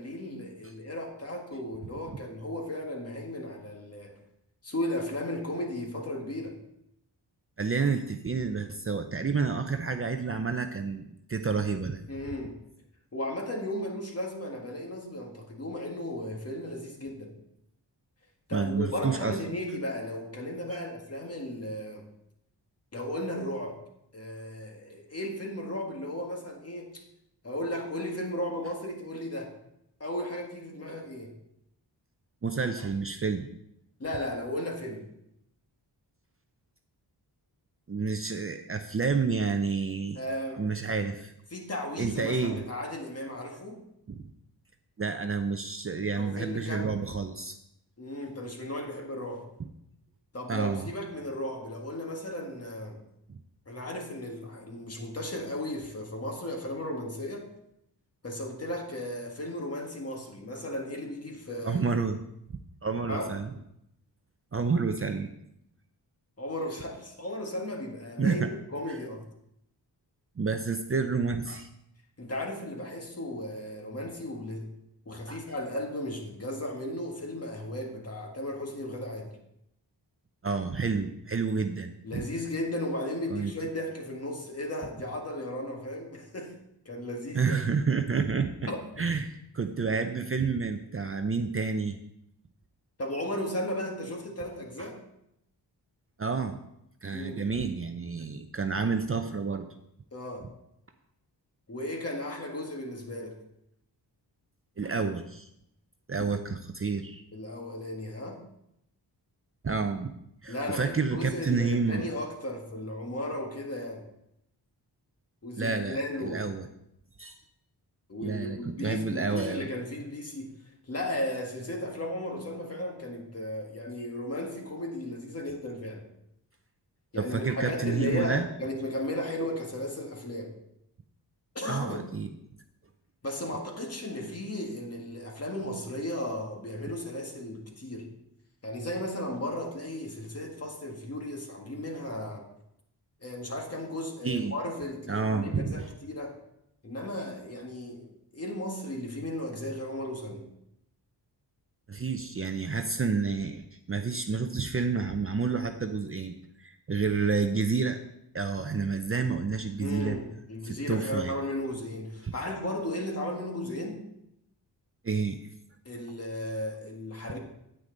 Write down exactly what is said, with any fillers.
ليه الايرا بتاعته اللي هو كان هو فعلا مهيمن على سوق الافلام الكوميدي فتره كبيره. خلينا متفقين، بس هو تقريبا اخر حاجه عادل عملها كان تيتا رهيبه ده. امم وعامه يوم ملوش لازمه انا بلاقي ناس بينتقدوه مع انه فيلم لذيذ جدا. ما طب وبره مفهومش محمد اصلا. هنيدي بقى لو اتكلمنا بقى عن الافلام ال- لو قلنا الرعب، آه، ايه الفيلم الرعب اللي هو مثلا ايه؟ اقول لك قول لي فيلم رعب مصري تقول لي ده اول حاجه تيجي في دماغك ايه؟ مسلسل مش فيلم. لا لا لو قلنا فيلم. مش افلام يعني. آه، مش عارف. في انت التعويذه مثلا بتاع ايه؟ عادل امام، عارفه؟ لا انا مش يعني او ما فيلم بحبش الرعب كامب. خالص. مم، انت مش من النوع اللي بيحب الرعب. طب لو اه. سيبك من الرعب، لو قلنا مثلا آه، انا عارف ان ال- مش منتشر قوي في في مصر الافلام الرومانسيه، بس قلت لك آه، فيلم رومانسي مصري مثلا ايه اللي بيجي في عمر و... عمر ها؟ وسلمى. عمر وسلمى. عمر وسلمى. عمر وسلمى بيبقى مايل كوميدي اكتر. بس ستيل رومانسي. انت عارف اللي بحسه آه، رومانسي ول- وخفيف على القلب مش بتجزع منه، فيلم اهواك بتاع تامر حسني وغادة عادل. اه حلو حلو جدا. لذيذ جدا، وبعدين بيديك شويه كوميدي. ضحك في النص، ايه ده دي عضل يا رنا، فاهم؟ كان لذيذ يعني. كنت بحب فيلم بتاع مين تاني. طب عمر وسلمى بقى انت شفت الثلاث اجزاء؟ اه كان امم جميل يعني، كان عامل طفرة برضه. اه. وايه كان احلى جزء بالنسبه لك؟ الأول. الأول كان خطير. الاولاني ها؟ اه. لا انا بحب وفاكر الجزء كابتن الثاني هيما. اكتر في العماره وكده يعني، لا لا وزبدان و... الأول. لا وال- لا كنت بحب والبيف الأول والجزء اللي أوي. كان فيه البي سي. لا آه، سلسله افلام عمر وسلمى فعلا كانت آه، يعني رومانسي كوميدي لذيذه جدا فعلا. طب يعني من فاكر الحاجات كابتن اللي هيما هي ده؟ كانت مكمله حلوه كسلاسل افلام. اه أكيد. بس ما اعتقدش ان في ان الافلام المصريه بيعملوا سلاسل كتير. يعني زي مثلا بره تلاقي سلسله فاست اند فيوريوس عاملين منها آه، مش عارف كام جزء، آه، ايه. مارفل تلاقيهم عاملين اه. اجزاء كتيره. انما يعني ايه المصري اللي فيه منه اجزاء غير عمر وسلمى؟ مفيش يعني، حاسس ان مفيش، ما شفتش فيلم معمول له حتى جزئين غير الجزيرة. اه احنا ما ازاي ما قلناش الجزيرة امم في الجزيره التوب فعلا فايف. اتعمل منه جزئين. عارف برضو ايه اللي اتعمل منه جزئين؟ ايه. ال- آه، الحريق.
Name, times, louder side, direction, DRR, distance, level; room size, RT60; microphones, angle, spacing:
voice 1, 0.0-4.2 4.6-6.6 12.1-12.6 13.1-17.3 18.5-22.1 22.9-23.8 24.1-27.0 27.4-29.5 30.0-31.3 34.0-35.1 40.1-40.7 41.5-43.8 46.1-47.0 48.0-49.5 50.3-53.0 53.7-57.5 58.2-61.8 63.1-63.3 66.4-68.4 68.7-69.2 72.2-74.7 75.0-79.4 82.0-86.6 86.8-87.5 88.7-89.1 93.0-95.0 97.1-97.5 100.1-100.5 101.7-103.4 107.3-108.4 110.5-114.1 115.4-116.4 118.1-120.5 120.9-126.1 127.1-130.5 131.5-132.0 133.2-138.1 138.6-142.5 143.2-146.4 146.8-150.5 159.8-164.0 165.8-167.4, left 1 dB, 35° left, 2 dB, 1.8 m, -35 dB
voice 2, 7.6-12.1 18.5-19.4 20.7-20.8 32.4-33.5 37.9-40.2 40.6-41.3 42.0-42.6 44.2-44.3 45.0-47.6 50.5-50.9 53.3-53.4 61.6-62.2 62.8-63.5 64.5-65.3 68.2-68.5 68.9-69.0 70.4-71.7 75.3-75.4 80.4-82.3 83.3-83.5 87.3-88.5 89.0-92.0 94.8-94.9 96.2-96.6 97.0-99.7 104.8-105.5 106.1-107.2 109.6-110.1 110.4-112.1 115.6-116.7 117.2-117.4 118.2-119.7 127.1-128.5 131.7-132.3 144.2-144.5 145.1-145.9 151.9-153.6 153.9-156.3 156.6-158.0 158.3-160.2 160.6-161.3 162.2-162.3 165.0-165.4, right 5 dB, 30° right, 6 dB, 0.6 m, -29 dB
9.5 x 9.2 x 3.9 m, 0.78 s
wide cardioid pair, 115°, 43 cm